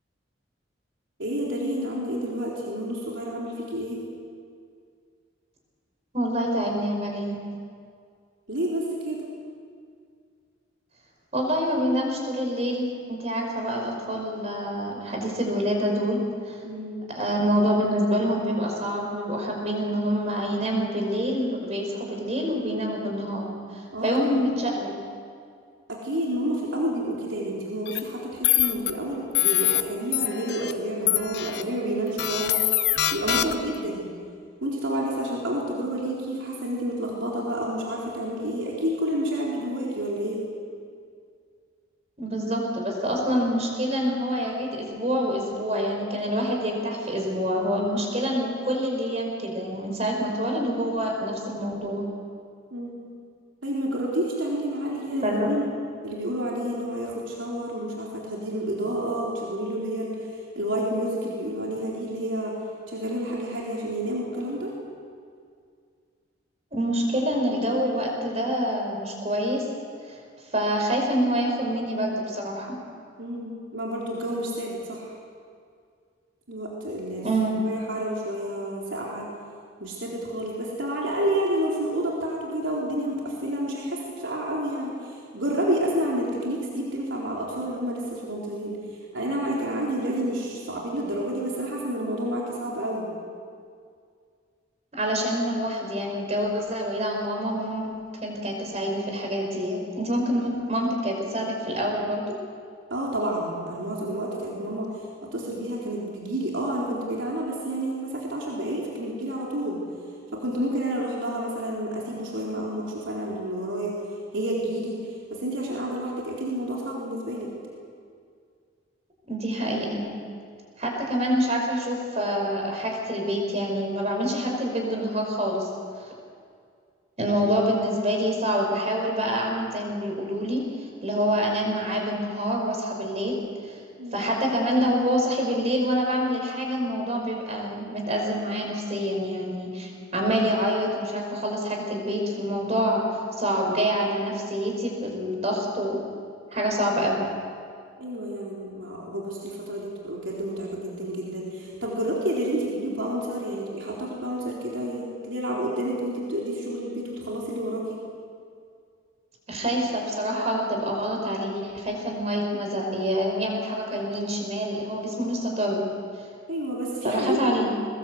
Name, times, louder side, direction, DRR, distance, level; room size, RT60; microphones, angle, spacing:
voice 1, 1.2-4.0 8.5-9.2 16.6-17.0 23.9-24.1 25.9-32.6 33.1-34.0 34.6-40.4 52.7-53.0 53.6-55.7 56.0-60.2 60.5-62.5 62.9-64.7 73.2-75.1 76.5-77.3 77.6-79.3 79.8-88.8 89.1-93.1 102.9-104.9 105.3-109.8 110.3-114.0 114.3-115.0 115.3-117.5 134.0-134.2 148.0-158.0 166.5-167.4, right 1 dB, 85° right, -4 dB, 4.2 m, -29 dB
voice 2, 6.1-7.4 11.3-16.2 16.5-16.6 17.1-23.5 24.0-24.9 42.2-52.1 55.2-55.5 66.7-69.6 70.1-70.2 70.5-72.8 77.2-77.6 94.9-97.9 98.2-102.4 119.3-120.1 120.8-125.7 126.0-126.1 127.2-133.8 134.1-146.0 146.5-147.2 159.5-165.8 167.0-167.7, equal, 35° right, 1 dB, 5.3 m, -26 dB
sound 1, 27.9-28.0 28.4-28.9 29.3-29.8 30.1-30.7 31.1-31.6 32.2-33.8, left 12 dB, 60° left, 1.1 m, -24 dB
23.0 x 20.5 x 8.1 m, 2.2 s
head